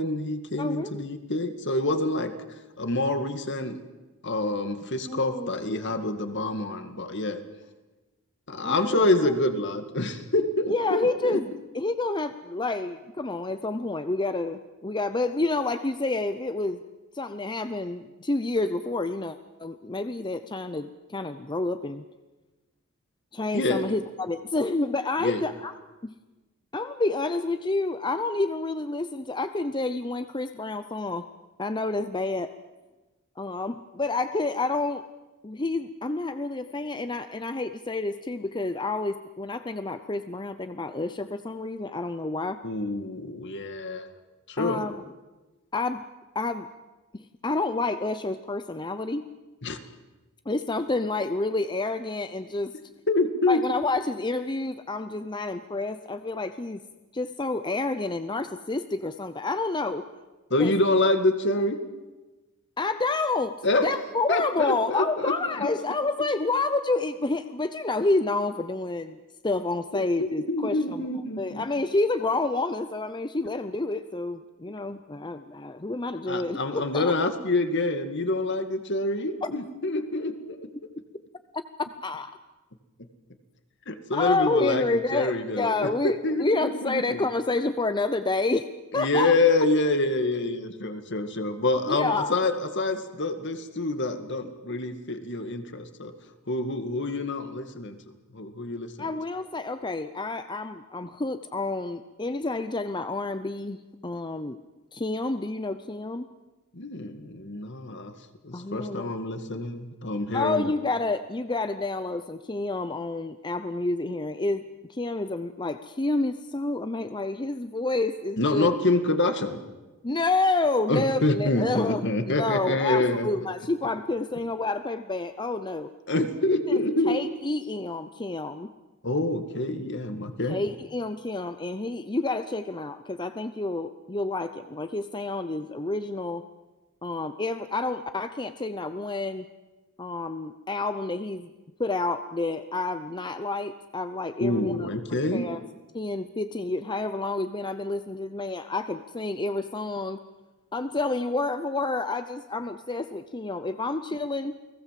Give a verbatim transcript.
when he came Oh, into the really? U K, so it wasn't like a more recent um fist cuff that he Oh, had with the barman. But yeah, I'm sure he's a good lad. yeah, he just he gonna have like come on at some point we gotta we got but you know like you said if it was something that happened two years before you know maybe they're trying to kind of grow up and change some of Yeah, his habits but I, yeah. I I'm gonna be honest with you I don't even really listen to I couldn't tell you one Chris Brown song I know that's bad um but I could I don't he I'm not really a fan and I and I hate to say this too because I always when I think about Chris Brown I think about Usher for some reason I don't know why Ooh, yeah. um True. I I I don't like Usher's personality it's something like really arrogant and just like when I watch his interviews I'm just not impressed I feel like he's just so arrogant and narcissistic or something I don't know So you because don't like the cherry? I don't. That's horrible. Oh gosh. I was like, why would you eat? But you know, he's known for doing stuff on stage is questionable. But I mean, she's a grown woman, so I mean, she let him do it. So you know, I, I, who am I to I, I'm, I'm judge? gonna ask you again. You don't like the cherry? So many people Oh, like Henry, the that cherry yeah, we we have to say that though. conversation for another day. Yeah, yeah, yeah, yeah, yeah. Sure, sure, sure. But um, Yeah. aside aside th these two that don't really fit your interest, uh, who who who you not listening to? Who who you I listening to? will say, okay, I, I'm I'm hooked on anytime you're talking about R and B. Um, Kim, do you know Kim? Hmm, no, it's, it's the first time Oh, I'm listening. I'm oh, hearing. you gotta you gotta download some Kim on Apple Music. Here is Kim is a like Kim is so amazing. Like his voice is No, just not Kim Kardashian. no, no, no, no, absolutely not. She probably couldn't sing her way out of paper bag. Oh no, this is K E M Kim. Okay, yeah, okay. K E M Kim, and he you got to check him out because I think you'll you'll like him. Like his sound is original. Um, every I don't I can't take not one um album that he's put out that I've not liked. I've liked every one Ooh, of them for the okay. past ten, fifteen years, however long it's been. I've been listening to this man. I could sing every song. I'm telling you, word for word. I just I'm obsessed with Kim. If I'm chilling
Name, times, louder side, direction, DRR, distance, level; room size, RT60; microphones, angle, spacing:
voice 1, 0.0-2.3 2.8-3.8 4.2-7.4 8.5-11.4 23.5-23.8 25.2-25.4 42.6-44.1 44.5-44.8 49.6-49.8 53.1-53.6 60.5-61.8 63.6-63.9 64.3-65.7 70.2-71.6 76.3-80.7 83.9-87.2 88.9-96.1 96.5-98.0 98.3-99.1 106.7-108.1 108.4-110.7 118.4-119.6 120.9-123.3 126.1-127.2 129.0-130.6 144.4-145.5, left 2 dB, 55° left, 8 dB, 2.1 m, -26 dB
voice 2, 0.6-1.0 5.1-5.8 8.6-9.3 10.7-16.8 17.1-22.0 23.3-25.7 26.0-26.1 26.7-31.3 31.6-32.5 33.4-35.0 35.4-42.6 44.6-45.0 45.7-46.0 46.3-46.7 47.4-49.3 50.5-52.7 53.5-56.8 57.1-60.1 60.6-60.7 62.8-69.2 69.4-71.0 71.4-77.1 79.4-79.5 81.5-81.6 82.0-82.3 84.1-88.7 88.9-89.3 91.9-92.3 99.0-104.6 104.9-106.3 108.5-109.1 110.3-118.7 120.0-125.9 127.1-128.7 130.5-136.4 137.0-139.5 140.0-141.5 141.8-145.6 145.9-150.2 150.7-154.5, left 3 dB, 20° left, 10 dB, 0.7 m, -29 dB
29.5 x 19.5 x 7.6 m, 1.2 s
head